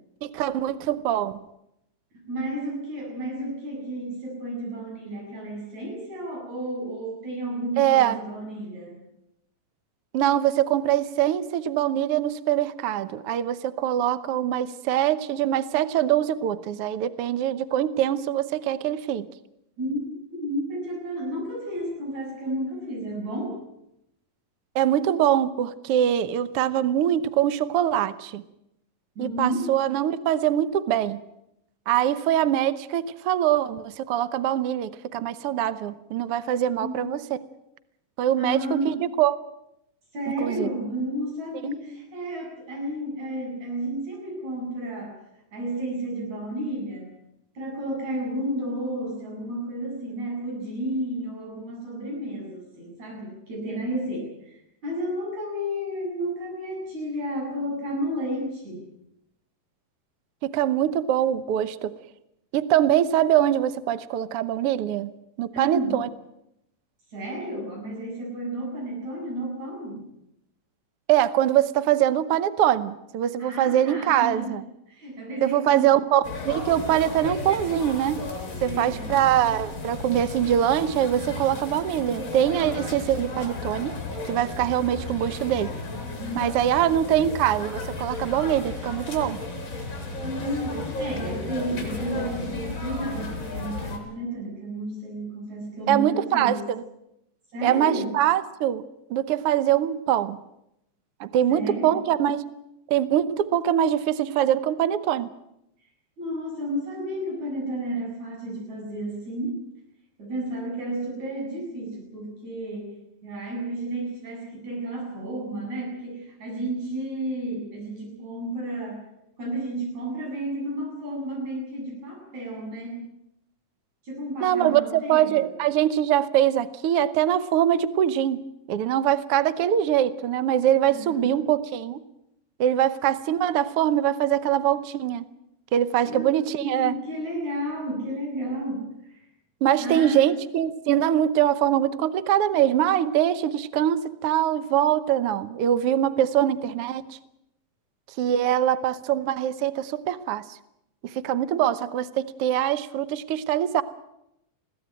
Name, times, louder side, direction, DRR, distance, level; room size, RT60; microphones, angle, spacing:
voice 1, 0.2-1.4 7.8-8.2 10.1-19.3 24.7-28.4 29.2-31.2 31.9-37.2 38.2-39.4 40.3-40.7 60.4-61.9 62.5-65.1 65.4-66.1 71.1-74.6 75.4-78.2 78.6-83.9 84.3-85.7 86.3-89.4 95.9-96.8 97.6-98.8 99.1-100.4 101.2-102.4 102.9-105.3 124.4-128.4 128.7-132.0 132.6-135.3 135.7-137.0 139.6-147.2 148.2-150.4 151.2-153.8, right 11 dB, 85° right, 15 dB, 1.2 m, -23 dB
voice 2, 2.1-9.0 19.8-23.6 29.2-29.6 36.8-37.0 38.4-39.0 40.1-45.1 45.5-47.2 47.6-54.5 54.8-58.9 65.5-66.0 67.1-70.1 73.4-74.6 74.9-75.9 78.6-79.1 86.2-86.4 90.2-96.6 97.5-98.1 101.5-102.0 106.2-109.6 110.2-112.9 113.2-119.0 119.4-123.0 124.0-125.5 130.9-131.3 136.0-139.3 139.8-140.3, right 1 dB, 55° right, 0 dB, 9.1 m, -32 dB
sound 1, 76.2-94.0, left 3 dB, 35° left, 4.9 m, -34 dB
22.0 x 16.5 x 9.1 m, 0.83 s
omnidirectional pair, 3.9 m